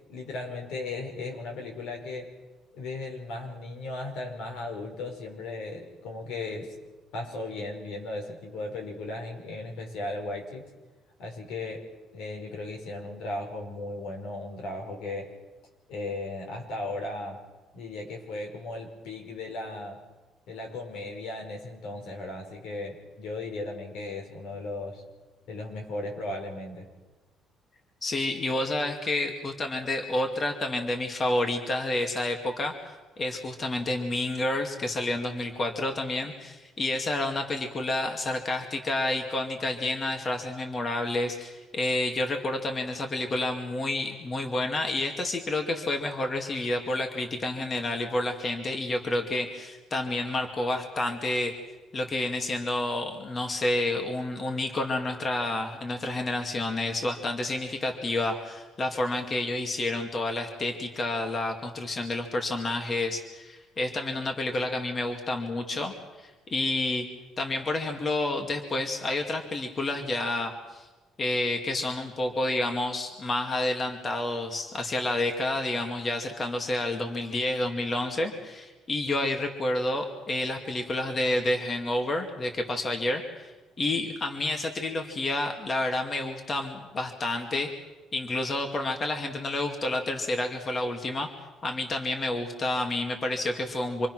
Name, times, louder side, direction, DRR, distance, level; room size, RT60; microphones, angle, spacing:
voice 1, 0.1-2.3 2.7-6.8 7.1-10.6 11.2-11.8 12.1-15.3 15.9-17.4 17.7-20.0 20.5-25.0 25.5-26.9, left 2 dB, 85° left, 2 dB, 5.7 m, -36 dB
voice 2, 28.0-51.5 51.9-67.1 67.4-70.9 71.2-83.5 83.8-87.7 88.1-91.3 91.6-94.1, left 2 dB, 30° left, 4 dB, 2.3 m, -29 dB
27.0 x 23.5 x 6.2 m, 1.2 s
cardioid pair, 145°, 0 cm